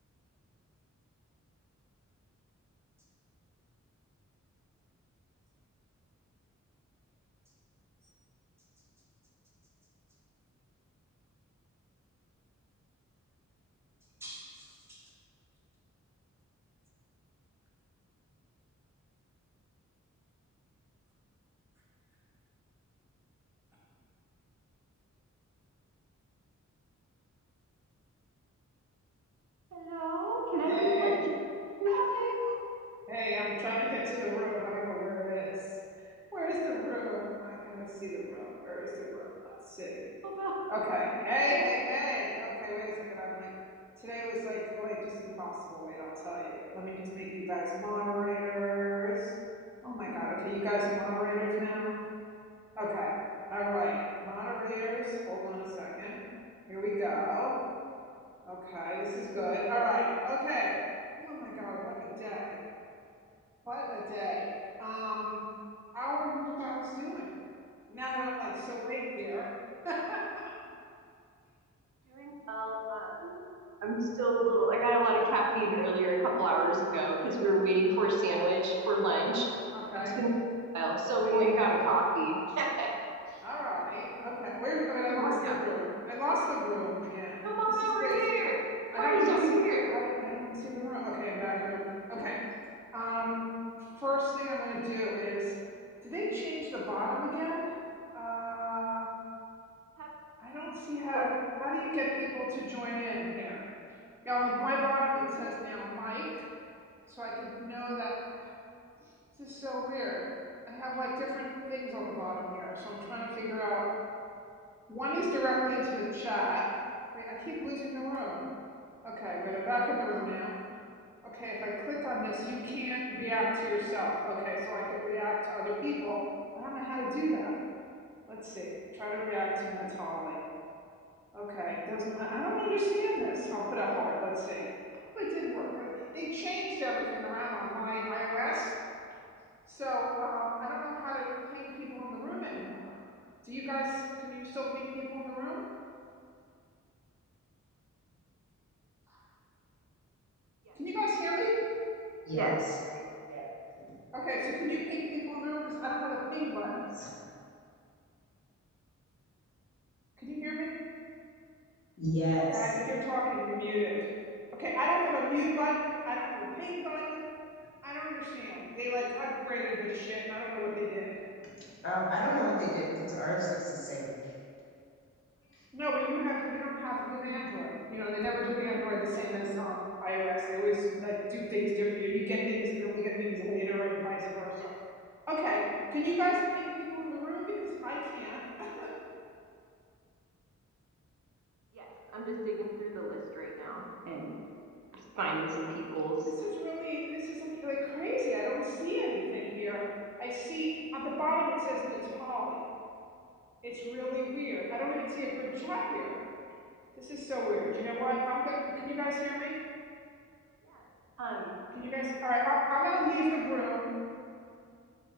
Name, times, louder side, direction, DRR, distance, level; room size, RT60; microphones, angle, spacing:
voice 1, 14.2-15.0 30.6-31.1 33.1-35.5 36.3-39.3 39.7-40.0 40.7-43.5 44.0-49.3 49.8-51.9 52.8-53.1 53.5-56.2 56.7-57.6 58.4-60.7 61.2-62.6 63.6-64.5 64.8-65.4 65.9-67.3 67.9-69.5 69.8-70.5 78.9-79.3 79.7-80.1 83.4-87.5 88.0-88.2 88.9-89.4 89.9-91.8 92.1-92.4 92.9-93.4 93.8-95.5 96.0-97.7 98.1-99.1 100.4-101.3 101.6-103.6 104.2-106.5 107.1-108.5 109.4-110.2 110.7-113.8 114.9-116.6 117.1-118.4 119.0-120.5 121.2-126.2 126.5-127.5 128.3-130.4 131.3-134.7 135.2-138.7 139.7-143.0 143.4-145.6 150.7-151.5 154.1-156.7 160.2-160.7 162.5-164.1 164.6-167.3 167.8-171.1 175.7-184.7 185.3-185.6 185.9-188.9 196.2-199.8 200.2-202.6 203.6-206.2 207.0-209.5 211.7-213.8, equal, 10° right, -7 dB, 0.6 m, -34 dB
voice 2, 29.7-31.1 31.8-32.6 40.2-40.6 72.1-73.3 73.8-79.5 80.0-80.3 80.7-82.9 83.3-83.4 85.1-85.5 87.4-88.6 88.9-89.9 100.0-100.1 101.1-101.2 150.7-150.8 152.3-152.6 153.3-153.5 191.7-194.3 195.2-196.2 210.7-210.8 211.2-211.6, right 2 dB, 80° right, -1 dB, 0.5 m, -30 dB
voice 3, 152.3-152.8 153.8-153.9 157.0-157.1 162.0-162.6 171.5-174.1, equal, 45° left, -6 dB, 0.7 m, -32 dB
2.8 x 2.3 x 3.1 m, 2.3 s
wide cardioid pair, 125°, 29 cm